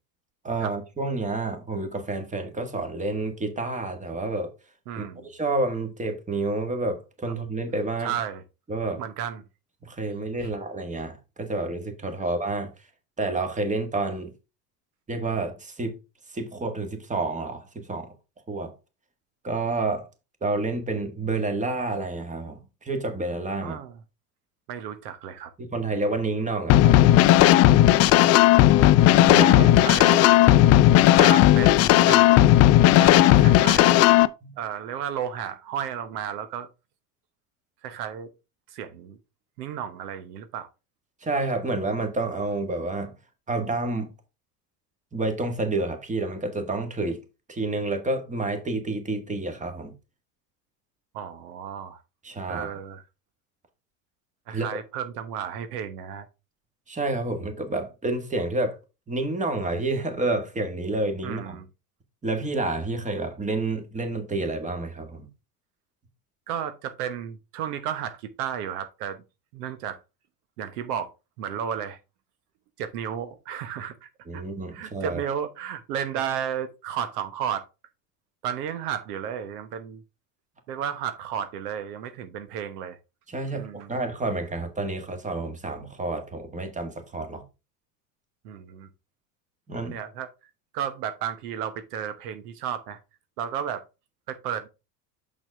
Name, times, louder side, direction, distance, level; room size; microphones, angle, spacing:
voice 1, 0.4-4.5 5.0-8.1 8.7-9.0 9.8-12.7 13.2-14.3 15.1-16.0 16.3-18.1 18.5-18.7 19.4-20.1 20.4-23.8 25.6-27.1 29.1-29.8 34.4-34.5 41.2-43.2 43.5-44.1 45.1-47.2 47.5-49.9 52.2-52.7 54.5-54.7 56.9-58.8 59.1-61.6 62.2-65.3 74.3-75.2 83.3-87.4 89.7-90.0, right 2 dB, 15° right, 1.8 m, -29 dB
voice 2, 4.9-5.3 8.0-8.4 9.0-9.4 10.4-10.5 23.6-23.9 24.7-25.5 28.1-28.3 29.3-30.3 31.2-32.3 33.0-34.1 34.6-36.7 37.8-38.3 38.7-39.2 39.6-40.7 51.1-52.0 52.5-53.0 54.5-56.3 61.2-61.7 66.5-69.2 69.5-70.0 70.6-72.0 72.8-74.4 74.7-77.7 78.4-80.0 80.7-83.0 83.5-83.9 88.4-88.9 89.8-90.3 90.7-93.0 93.4-93.8 94.3-94.7, right 9 dB, 75° right, 1.2 m, -33 dB
sound 1, 26.7-34.3, left 13 dB, 35° left, 0.4 m, -15 dB
6.5 x 6.0 x 3.5 m
hypercardioid pair, 100°, 47 cm